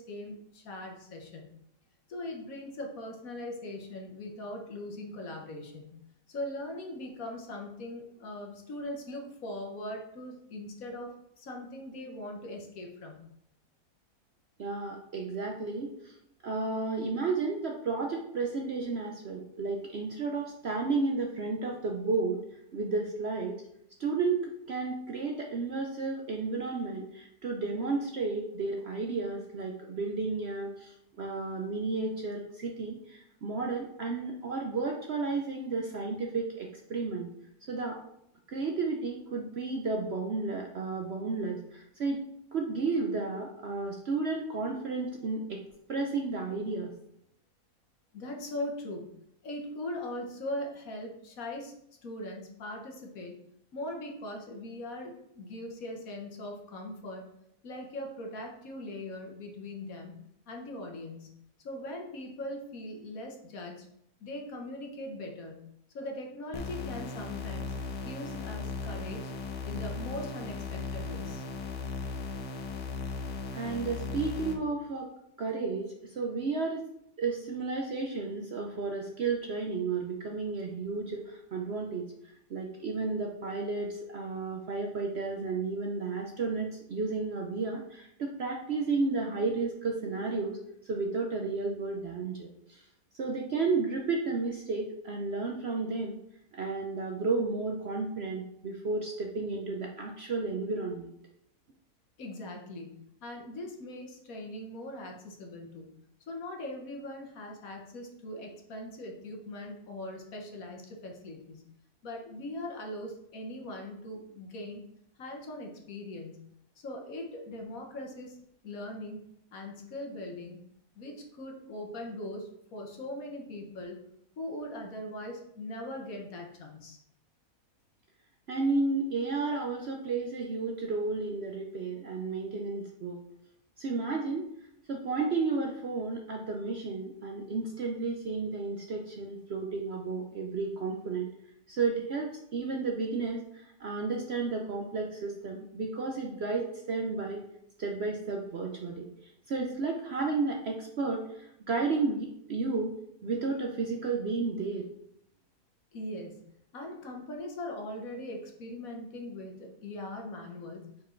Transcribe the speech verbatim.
same shared session. So it brings a personalization without losing collaboration. So learning becomes something uh, students look forward to instead of something they want to escape from. Yeah, exactly. Uh, imagine the project presentation as well. Like instead of standing in the front of the board with the slides, student can create an immersive environment to demonstrate their ideas, like building a uh, miniature city model and or virtualizing the scientific experiment. So the creativity could be the boundless, uh, boundless. So it could give the uh, student confidence in expressing the ideas. That's so true. It could also help shy students participate more because V R gives a sense of comfort, like a protective layer between them and the audience. So when people feel less judged, they communicate better. So the technology can sometimes give us courage in the most unexpected ways. And uh, speaking of uh, courage, so V R uh, simulations uh, for a skill training are becoming a huge advantage. Like even the pilots, uh, firefighters, and even the astronauts using a V R to practicing the high risk scenarios, so without a real world danger. So they can repeat the mistake and learn from them and uh, grow more confident before stepping into the actual environment. Exactly. And this makes training more accessible too. So, not everyone has access to expensive equipment or specialized facilities. But V R allows anyone to gain hands on experience. So, it democratizes learning and skill building, which could open doors for so many people who would otherwise never get that chance. And in A R also plays a huge role in the repair and maintenance work. So imagine so pointing your phone at the machine and instantly seeing the instruction floating above every component. So it helps even the beginners understand the complex system because it guides them by step by step virtually. So it's like having the expert guiding you without a physical being there. Yes, and companies are already experimenting with A R manuals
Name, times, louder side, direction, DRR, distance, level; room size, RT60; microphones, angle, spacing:
voice 1, 0.0-1.5 2.1-6.0 6.3-13.2 48.1-49.1 49.4-51.7 52.0-53.3 53.7-57.2 57.6-61.3 61.6-63.9 64.2-65.7 65.9-67.7 68.0-69.3 69.6-71.4 102.2-105.9 106.3-111.6 112.0-114.8 115.2-116.4 116.8-118.4 118.6-119.2 119.5-120.6 121.0-124.0 124.4-127.0 155.9-156.4 156.7-160.9, left 1 dB, 60° left, 1 dB, 1.5 m, -40 dB
voice 2, 14.6-16.2 16.4-22.4 22.7-23.6 24.0-37.3 37.7-38.0 38.5-42.2 42.5-45.6 45.9-46.9 73.5-75.1 75.4-76.8 77.2-82.1 82.5-90.6 90.8-92.8 93.1-96.1 96.5-101.1 128.5-133.2 133.8-134.5 134.9-141.3 141.7-147.4 147.8-149.1 149.5-152.9 153.2-154.9, right 3 dB, 55° right, 1 dB, 0.7 m, -32 dB
sound 1, 66.5-74.5, left 4 dB, 85° left, 1.5 m, -37 dB
5.2 x 4.8 x 4.4 m, 0.74 s
omnidirectional pair, 1.7 m